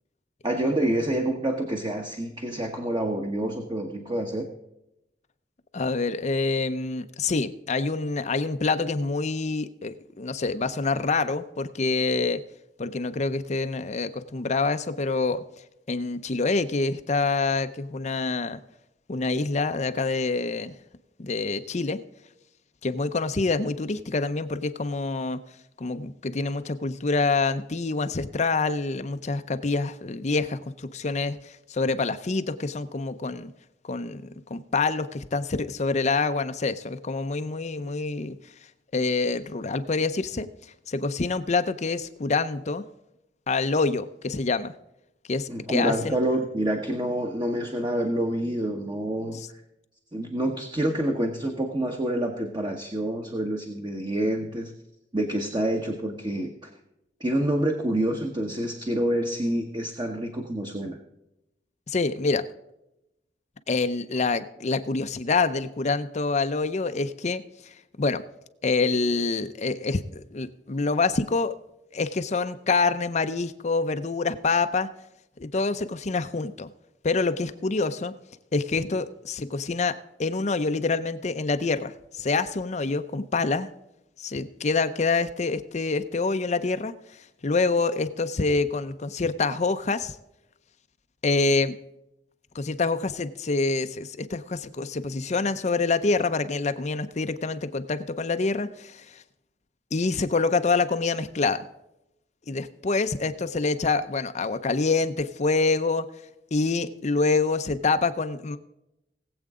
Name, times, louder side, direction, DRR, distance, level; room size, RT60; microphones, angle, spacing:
voice 1, 0.4-4.5 45.5-49.4 50.1-54.7 55.1-56.7 57.2-61.0, right 1 dB, 25° right, 2 dB, 1.3 m, -27 dB
voice 2, 5.7-12.4 12.8-15.4 15.9-18.6 19.1-20.7 21.2-22.0 22.8-25.4 25.8-33.5 33.9-34.2 34.5-38.4 38.9-40.5 40.9-42.8 43.5-44.7 45.3-46.2 49.3-49.5 61.9-62.4 63.7-68.2 68.6-71.5 71.9-74.9 75.4-76.7 77.0-78.1 78.5-79.9 80.2-83.7 84.2-86.9 87.4-90.1 91.2-91.7 92.5-99.2 99.9-101.6 102.5-106.1 106.5-108.6, left 3 dB, 40° left, 9 dB, 0.6 m, -26 dB
20.0 x 7.9 x 3.7 m, 0.88 s
head